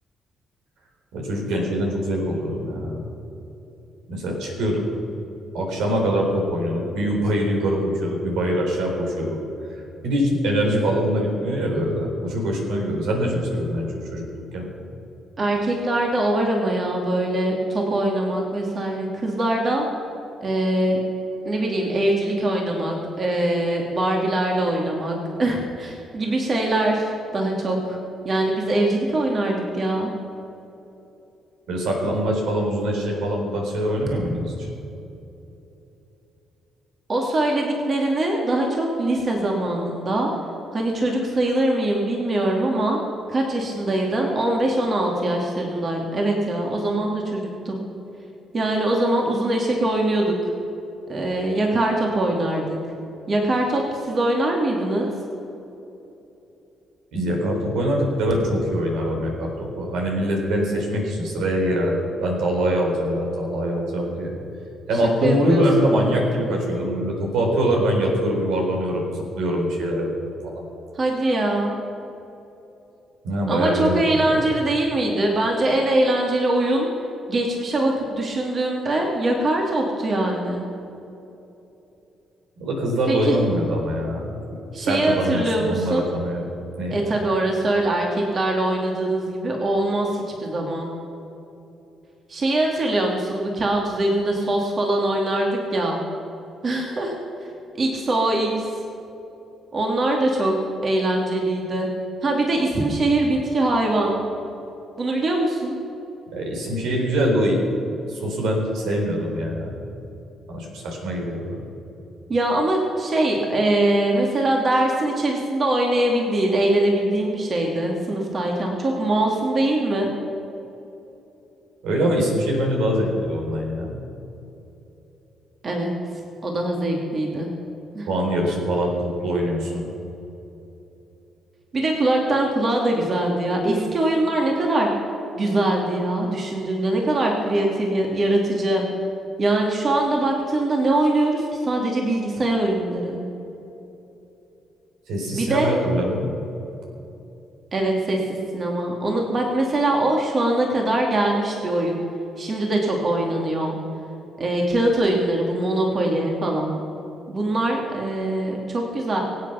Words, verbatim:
Ya çocukken şeyden çok zevk alıyordum ya. Mesela çıkıyorduk, akşama kadar top oynuyorduk. Bir bayır yukarı koşuyorduk, bir bayır aşağı koşuyorduk. Bir de hiç enerji falan da bitmiyor ya böyle. O çok hoşuma gidiyordu. Sen de çok seviyordun en çok çocuklukken. Erkeklerde o var ama ya böyle top oynamak vesaire. Kızlarda eee, ne bileyim evcilik oynamak, eee Barbie'lerle oynamak gibi şeyler daha çok. Yani biz evcilik oynardık ya. Böyle saklambaç falan, uzun eşek falan bu tarz şeyler oynamıyor muydunuz hiç? O söylediklerini daha çok lise zamanında, hani çocuk sayılır mıyım bilmiyorum ama kaç yaşındaydım? on beş on altı yaşlarındaydım. Evet ya, o zaman da çocuktum. Yani o zaman uzun eşek oynuyorduk. Ee, yakar top oynardık. Yakar top siz oynar mıydınız? Biz yakar top oynardık. Bir de ben çok iyi oynardım yakar topu. Hani millet beni seçmek için sıraya girer. Ben tallayı alacağım, ben tallayı alacağım diye. Hem Şaka aklım vuruyordu hem de yapıyorsun. manyak gibi kaçıyordum. Böyle topu atıyorlar, ben yatıyorum, yuvarlanıyorum, zıplıyorum, bir şeyler yapıyorum falan. Hadi ya. Ha, Ama bayağı çok eğlenceliydi. eğlenceli değil miydi? Bence en eğlenceli oyun geçmişe bakıp düşündüğümde yakar toptu yani. O da kızlarla Peki oynanmıyordu ama ya. Şeyi Sert hatırlıyor atamıyorsun, onlar musun? atamıyor. E Neyi? tabii orası öyle, erkeklerle oynadığınız gibi olmaz hiçbir zaman. Şeyi hatırlıyor musun? Bu kağıt üzerinde sos falan oynardık ya. X o X. Onlar da çok eğlenceliydi. Ha bir de isim şehir bitki hayvan. Bunu biliyor musun? E, isim şehir güzeldi o iyi. Sosu ben sevmiyordum yani. Bana çok saçma geliyordu. Ya ama şey e, mesela dersin içerisinde oynayabildiğin, eğlenebildiğin bir şeydi sınıftayken. Çok masum değil mi? Öyle ama isim şehir bence daha zevkliydi ondan ya. Evet, o daha zevkliydi. Puan yarışı falan, toplu oynuyorsun. Bir de kulaktan kulağa da güzeldi ya. Eski oyunlar ne kadar güzeldi ya düşündüğünde. Ne kadar kreatif, ya- yaratıcı. Yani şu anda baktığımda ne oynuyoruz ki? Sadece bilgisayar oyunları. Sessiz Bir sinema de hatırlar mı? evet, sessiz sinema. Onu, bak mesela o şu ana kadar gelmiş bir oyun. Şimdi de çok oynanıyor. Ee, kağıt oyunları, bu Monopoly falan. Bunlar ee, çok güzel.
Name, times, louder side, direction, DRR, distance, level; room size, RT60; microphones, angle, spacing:
voice 1, 1.1-3.1 4.1-4.8 5.5-9.4 9.7-14.2 14.5-14.7 31.7-34.7 57.1-64.3 64.9-70.1 70.4-70.6 73.2-74.4 82.6-84.4 84.8-86.4 86.8-87.0 106.3-107.6 108.1-109.7 110.5-111.6 121.8-124.0 128.1-129.9 145.1-146.3, equal, 85° right, 0 dB, 4.2 m, -23 dB
voice 2, 15.4-19.8 20.4-21.0 21.4-28.0 28.2-30.1 37.1-40.3 40.7-43.0 43.3-47.8 48.5-50.4 51.1-52.8 53.3-55.1 65.2-65.6 70.9-71.8 73.5-76.9 77.3-80.7 83.1-83.4 84.7-86.0 86.9-90.9 92.3-96.0 96.6-97.1 97.8-98.8 99.7-100.5 100.8-101.9 102.2-104.2 105.0-105.8 112.3-120.1 125.6-125.9 126.4-127.5 127.9-128.1 131.7-134.9 135.4-138.8 139.4-143.2 145.3-145.7 147.7-148.2 148.5-152.0 152.4-153.7 154.4-156.8 157.3-159.2, right 1 dB, 40° right, 0 dB, 2.5 m, -22 dB
23.5 x 8.4 x 5.8 m, 2.9 s
cardioid pair, 90°, 0 cm